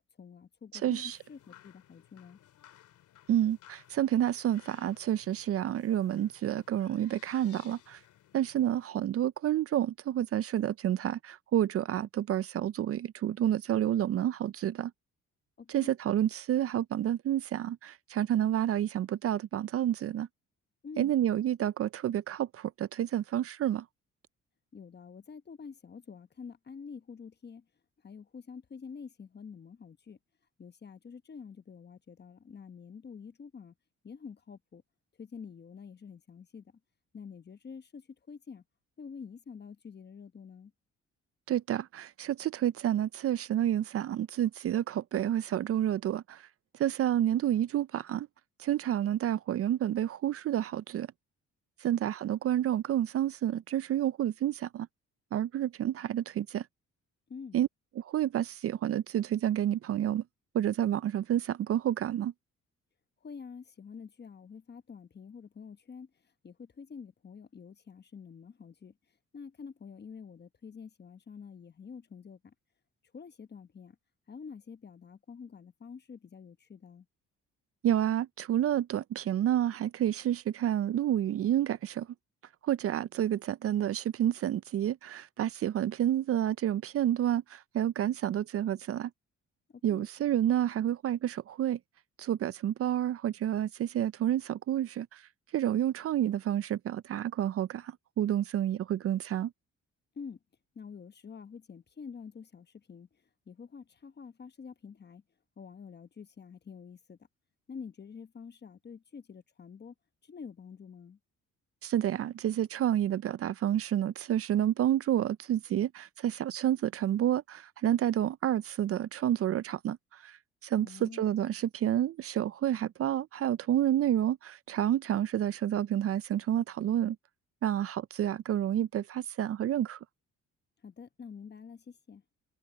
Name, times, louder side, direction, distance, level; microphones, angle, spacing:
voice 1, 0.2-2.4 15.6-15.9 20.8-21.1 24.7-27.7 28.0-30.2 30.6-33.7 34.0-34.8 35.2-36.8 37.1-38.6 39.0-40.7 51.9-52.0 57.3-57.6 63.2-72.5 73.1-74.0 74.3-77.1 89.7-90.1 100.1-100.4 100.7-105.2 105.6-107.2 107.7-109.9 110.2-111.2 120.8-121.2 130.8-132.2, left 6 dB, 35° left, 1.1 m, -47 dB
sound 1, 0.8-8.8, left 12 dB, 75° left, 2.9 m, -59 dB
voice 2, 0.8-1.2 3.3-8.0 8.3-14.9 15.7-20.3 21.0-23.9 41.5-46.5 46.7-48.3 48.6-51.1 51.8-54.9 55.3-56.7 57.5-57.7 58.0-60.2 60.5-62.3 77.8-82.1 82.6-89.1 89.8-91.8 92.2-99.5 111.8-127.2 127.6-130.0, right 11 dB, 50° right, 0.5 m, -29 dB
cardioid pair, 90°, 30 cm